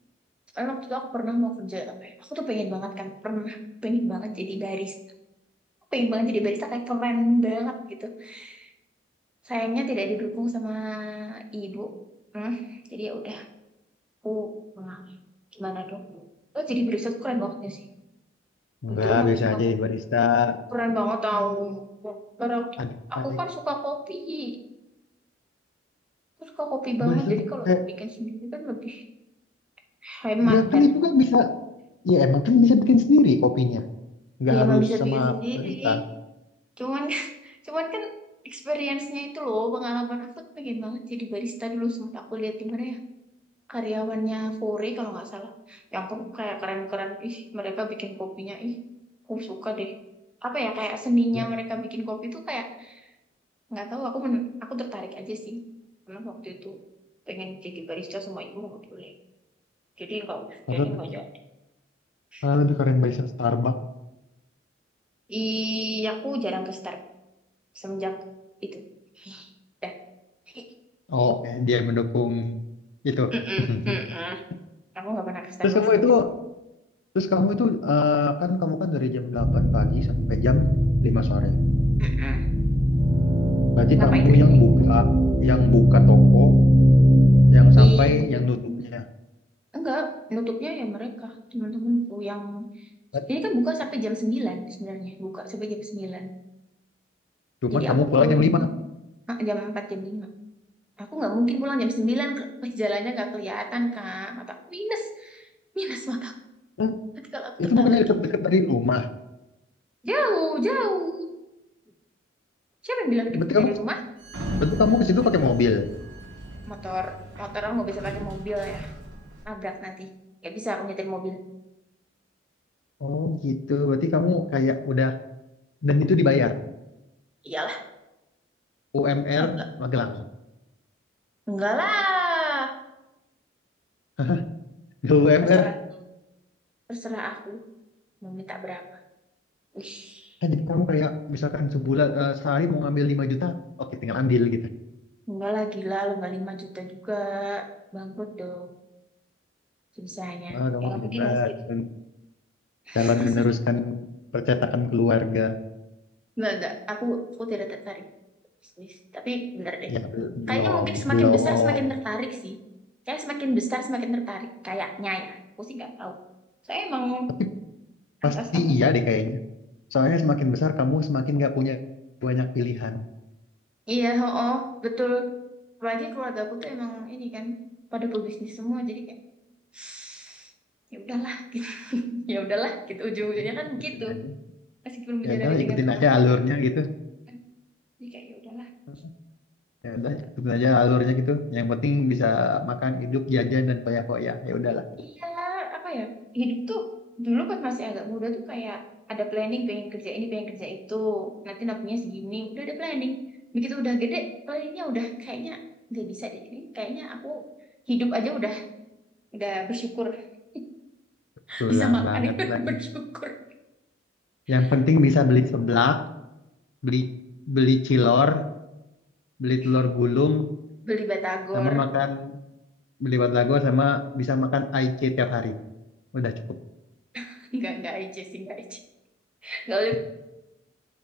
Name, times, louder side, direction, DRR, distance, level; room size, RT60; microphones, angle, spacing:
voice 1, 0.5-4.9 5.9-8.7 9.5-11.9 12.3-13.5 14.2-15.1 15.5-16.3 16.5-17.8 18.9-19.3 20.7-22.7 23.1-24.6 26.4-27.7 28.0-29.0 30.0-30.9 34.5-36.0 36.8-38.1 38.4-40.3 40.6-43.0 43.7-48.8 49.3-49.9 50.4-53.0 53.7-55.6 56.1-56.8 57.3-59.1 60.0-61.2 62.3-62.5 65.3-67.0 67.7-68.2 68.6-68.8 69.2-69.5 69.8-69.9 70.5-70.6 73.3-74.4 75.0-76.0 82.0-82.5 84.0-84.6 87.8-88.8 89.7-92.7 93.3-96.3 97.7-98.7 99.3-100.3 101.0-105.5 105.8-106.3 107.3-108.0 110.0-111.3 112.8-114.0 116.7-118.9 119.5-120.1 120.4-121.4 127.4-127.8 129.4-129.6 131.5-132.7 135.6-135.7 136.9-137.6 138.2-138.8 139.7-140.3 145.3-147.7 147.9-148.8 150.0-151.4 152.9-153.5 156.4-158.1 158.8-159.9 160.5-162.6 163.1-166.2 166.7-167.3 168.2-168.6 173.9-175.3 175.8-177.6 177.9-179.2 179.7-180.5 180.9-184.2 184.8-185.8 186.1-186.3 187.3-187.4 188.0-188.7 195.0-196.1 196.3-196.9 197.2-198.8 199.1-203.2 203.5-205.6 205.9-207.4 207.9-208.6 209.3-210.2 210.5-210.7 211.5-213.3 214.5-214.7 220.9-221.8 227.1-228.8 229.4-230.0, equal, 5° right, 4 dB, 0.6 m, -29 dB
voice 2, 18.8-20.6 22.8-22.9 23.2-23.4 27.0-27.8 30.4-31.5 32.0-33.8 34.4-36.0 51.3-51.4 60.7-61.2 62.4-63.8 71.1-72.6 73.0-73.3 73.7-74.0 75.6-76.3 77.1-80.7 81.0-81.6 83.8-85.1 85.4-86.6 87.5-89.0 93.1-93.3 97.6-98.7 106.8-107.0 107.6-109.1 113.3-113.7 114.6-115.9 123.0-125.2 125.8-126.6 128.9-130.2 134.2-134.4 135.0-135.7 140.4-144.7 150.5-151.9 152.9-154.1 154.3-155.6 159.9-161.9 167.4-167.5 168.2-169.4 169.9-171.8 172.2-173.1 183.9-184.3 185.2-186.9 188.9-189.0 189.8-194.8 211.6-212.8 214.5-216.1 216.8-217.1 217.5-218.5 219.4-220.6 221.5-222.4 223.0-225.6 226.1-226.3, left 4 dB, 85° left, 12 dB, 0.5 m, -22 dB
sound 1, 79.4-87.9, equal, 30° right, 1.4 m, -17 dB
Sliding door, 114.2-119.4, right 1 dB, 80° right, 1.5 m, -36 dB
8.0 x 4.0 x 5.5 m, 0.93 s
head